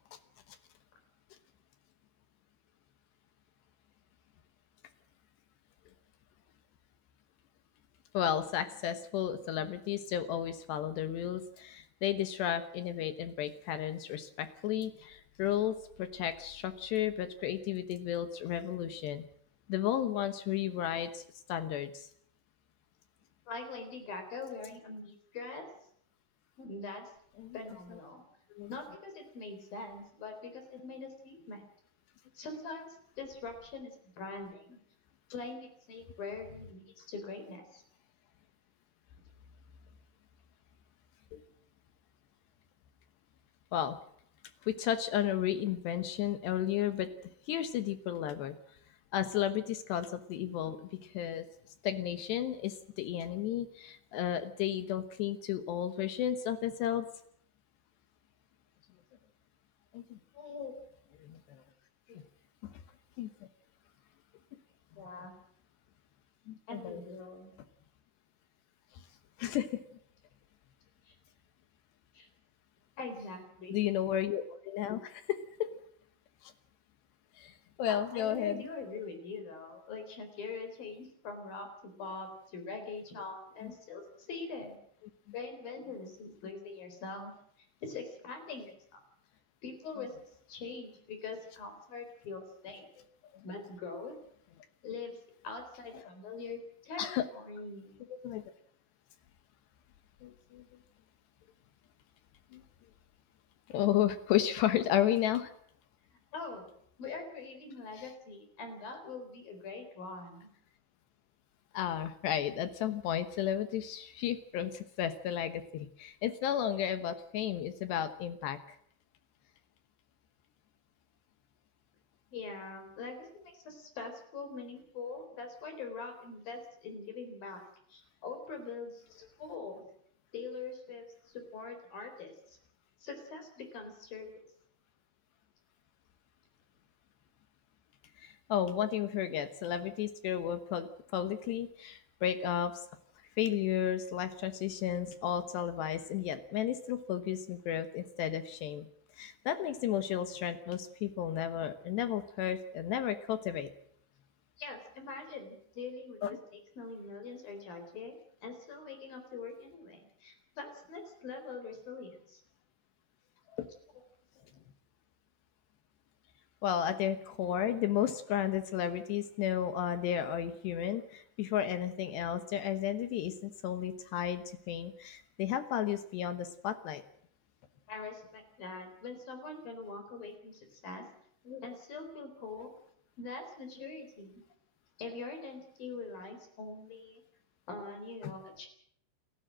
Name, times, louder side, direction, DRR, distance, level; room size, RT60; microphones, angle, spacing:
voice 1, 8.1-19.2 19.7-22.1 27.4-27.6 28.5-28.7 41.3-41.4 43.7-44.0 44.6-47.1 47.5-48.5 49.1-51.4 51.8-57.1 59.9-60.2 61.2-61.6 62.6-62.7 63.2-63.3 66.5-67.0 69.4-69.8 73.7-75.7 76.4-76.5 77.4-78.7 83.6-83.7 93.3-93.4 97.0-97.2 98.1-98.4 100.2-100.6 102.5-102.6 103.7-105.5 111.7-118.6 138.2-142.7 143.4-148.9 149.2-153.7 156.2-156.3 163.5-163.7 166.6-177.0 188.2-188.3, left 10 dB, 70° left, 10 dB, 3.0 m, -33 dB
voice 2, 23.5-25.7 26.6-27.1 27.5-28.2 28.7-31.6 32.3-34.8 35.3-37.8 60.3-60.7 62.1-62.2 65.0-65.3 66.7-67.5 71.1-71.2 72.1-72.3 73.0-73.8 77.9-84.8 85.3-87.3 87.8-89.0 89.6-92.9 93.4-94.2 94.8-95.2 95.4-98.0 106.3-106.7 107.0-110.5 122.3-127.6 127.9-129.9 130.3-132.6 133.0-134.3 154.6-158.2 158.4-162.4 177.9-181.1 181.4-182.7 183.2-184.4 185.0-187.2 187.7-188.7, left 4 dB, 50° left, 7 dB, 5.7 m, -43 dB
28.0 x 14.5 x 7.6 m, 0.66 s
omnidirectional pair, 5.5 m